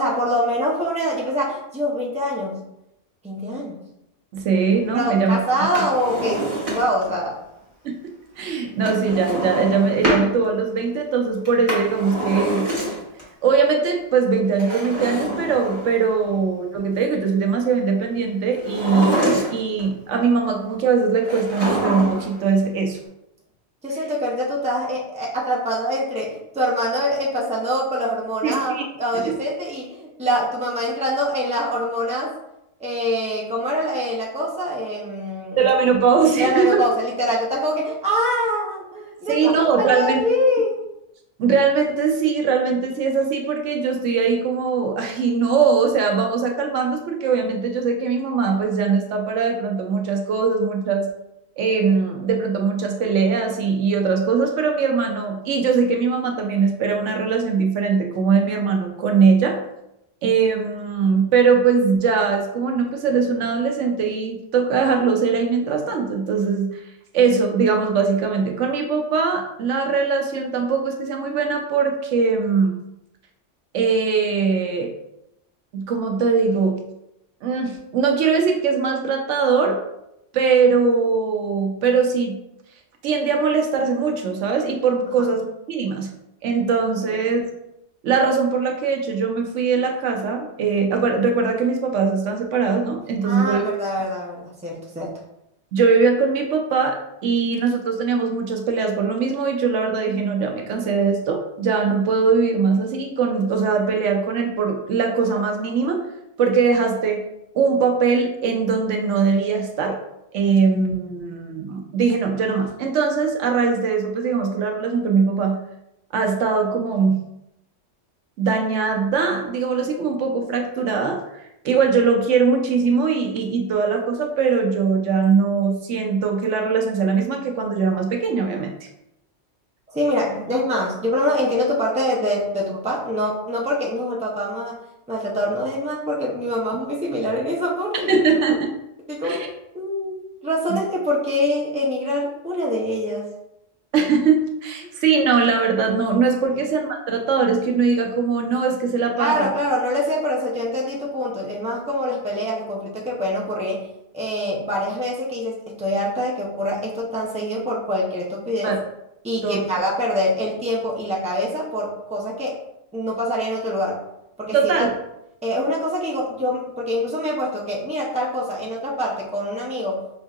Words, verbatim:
Por lo menos fue una edad, yo pensaba, yo, veinte años, veinte años. Sí, no, ella casada o qué, wow, o sea. No, sí, ya, ya, ella me, ella me tuvo a los veinte, entonces por eso digamos que, obviamente, pues veinte años, veinte años, pero, pero lo que te digo, yo soy demasiado independiente y, y a mi mamá como que a veces le cuesta un poquito eso. Yo siento que ahorita tú estás eh, atrapada entre tu hermano eh, pasando con las hormonas adolescentes y la, tu mamá entrando en las hormonas, eh, ¿cómo era la, eh, la cosa? Eh, de la menopausia. De la menopausia, literal. Tú estás como que, ¡ah! Sí, no, realmente, realmente sí, realmente sí es así porque yo estoy ahí como, ay no, o sea, vamos a calmarnos porque obviamente yo sé que mi mamá pues ya no está para de pronto muchas cosas, muchas... Eh, de pronto muchas peleas y, y otras cosas, pero mi hermano, y yo sé que mi mamá también espera una relación diferente como de mi hermano con ella, eh, pero pues ya es como, no, pues él es un adolescente y toca dejarlo ser ahí mientras tanto, entonces eso, digamos básicamente. Con mi papá la relación tampoco es que sea muy buena porque, eh, ¿cómo te digo? No quiero decir que es maltratador, pero, pero sí tiende a molestarse mucho, ¿sabes? Y por cosas mínimas. Entonces, la razón por la que de hecho yo me fui de la casa, eh, recuerda que mis papás están separados, ¿no? Entonces, ah, yo, verdad, verdad, verdad, cierto, cierto. Yo vivía con mi papá y nosotros teníamos muchas peleas por lo mismo y yo la verdad dije, no, ya me cansé de esto, ya no puedo vivir más así, con, o sea, pelear con él por la cosa más mínima, porque dejaste un papel en donde no debía estar. Eh, dije no, ya no más. Entonces a raíz de eso pues digamos que la relación con mi papá ha estado como dañada, digámoslo así, como un poco fracturada. Igual yo lo quiero muchísimo y, y, y toda la cosa, pero yo ya no siento que la relación sea la misma que cuando yo era más pequeña, obviamente. Sí, mira, es más, yo por lo menos entiendo tu parte de, de, de tu papá, no, no porque no, el papá más maltratador, no es más porque mi mamá es muy similar en eso, porque digo, razones de por qué emigrar, una de ellas. Sí, no, la verdad no, no es porque sean maltratadores que uno diga como, no, es que se la Claro, pasa. claro, no le sé, por eso yo entendí tu punto. Es más como las peleas, los conflictos que pueden ocurrir eh, varias veces que dices, estoy harta de que ocurra esto tan seguido por cualquier estupidez Ah, y que me to- haga perder el tiempo y la cabeza por cosas que no pasarían en otro lugar. Porque sí, Total. eh, es una cosa que digo, yo, porque incluso me he puesto que, mira, tal cosa en otra parte con un amigo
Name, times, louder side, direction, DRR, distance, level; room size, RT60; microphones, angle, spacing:
voice 1, 0.0-2.6 3.2-3.8 4.9-6.4 6.7-7.4 16.3-16.4 23.8-32.3 32.8-35.6 36.4-40.8 85.2-85.3 87.0-87.2 93.2-95.1 129.9-134.8 135.1-138.1 139.1-139.5 139.7-143.3 146.5-146.6 149.2-153.8 154.1-158.7 159.2-162.6 162.9-164.0 164.4-164.8 165.4-170.0, equal, 5° right, -3 dB, 0.6 m, -24 dB
voice 2, 4.3-5.3 7.8-8.0 8.4-12.7 13.4-23.0 28.4-28.8 29.1-29.3 35.6-36.8 39.3-40.2 41.4-51.1 51.6-59.6 60.2-66.8 67.1-72.7 73.7-74.9 75.7-76.8 77.4-79.8 80.3-82.4 83.0-86.1 86.4-87.4 88.0-93.7 95.7-106.0 106.4-107.2 107.5-110.0 110.3-115.6 116.1-117.2 118.4-128.7 138.1-138.7 139.2-139.5 140.7-140.8 143.9-149.5 158.6-158.8 159.4-159.8 164.5-164.9, right 5 dB, 90° right, 3 dB, 1.0 m, -21 dB
Drawer open or close, 5.6-7.1 8.8-10.3 11.4-13.2 14.5-16.1 18.6-19.8 21.2-22.4 22.6-22.7, right 1 dB, 30° right, 1.3 m, -25 dB
5.3 x 2.6 x 2.4 m, 0.85 s
omnidirectional pair, 1.2 m